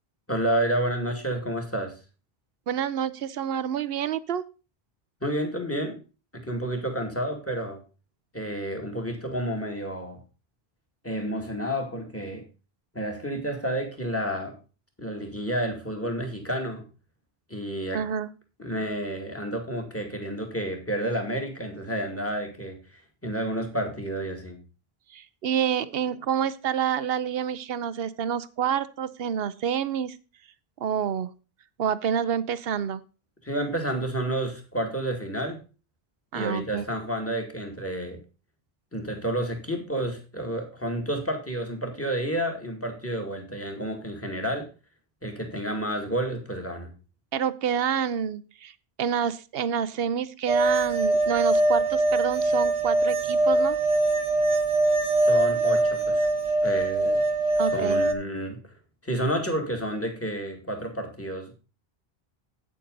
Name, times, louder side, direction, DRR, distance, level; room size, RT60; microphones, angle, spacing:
voice 1, 0.3-1.9 5.2-6.0 6.3-7.8 8.3-10.2 11.0-12.4 12.9-14.5 15.0-16.8 17.5-18.0 18.6-24.6 33.4-35.6 36.3-38.2 38.9-44.7 45.2-46.9 55.2-56.3 56.6-57.2 57.6-58.7 59.0-61.6, right 1 dB, 15° left, 3 dB, 2.4 m, -30 dB
voice 2, 2.7-4.4 17.9-18.3 25.1-30.2 30.8-31.3 31.8-33.0 36.3-36.8 47.3-48.7 49.0-53.8 57.6-58.0, right 8 dB, 70° right, 16 dB, 0.9 m, -28 dB
sound 1, 50.5-58.1, right 2 dB, 45° right, 1.1 m, -23 dB
9.1 x 8.6 x 3.9 m, 0.32 s
omnidirectional pair, 1.0 m